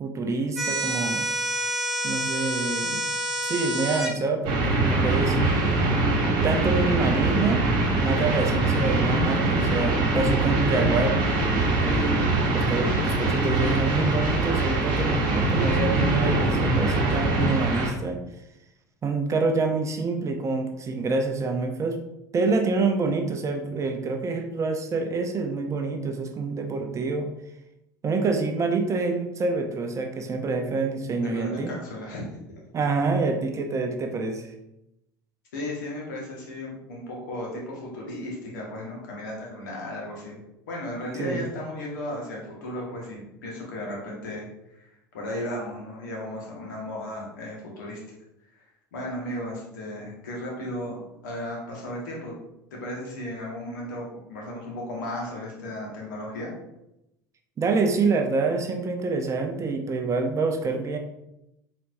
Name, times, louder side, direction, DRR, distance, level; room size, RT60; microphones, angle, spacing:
voice 1, 0.0-1.3 2.0-3.0 3.4-5.8 6.4-18.2 19.0-22.0 22.3-27.3 28.0-31.7 32.7-34.5 41.2-41.4 57.6-61.0, right 3 dB, 30° right, 4 dB, 0.6 m, -27 dB
sound 1, 0.6-4.2, right 1 dB, 5° right, 0.9 m, -28 dB
sound 2, 4.4-17.9, right 2 dB, 60° right, 1.4 m, -23 dB
voice 2, 31.2-32.4 35.5-48.0 48.6-48.7 48.9-51.0 51.2-52.3 52.7-56.5, left 1 dB, 70° left, -2 dB, 1.5 m, -35 dB
4.3 x 4.0 x 2.5 m, 0.86 s
figure-of-eight pair, 70°, 10 cm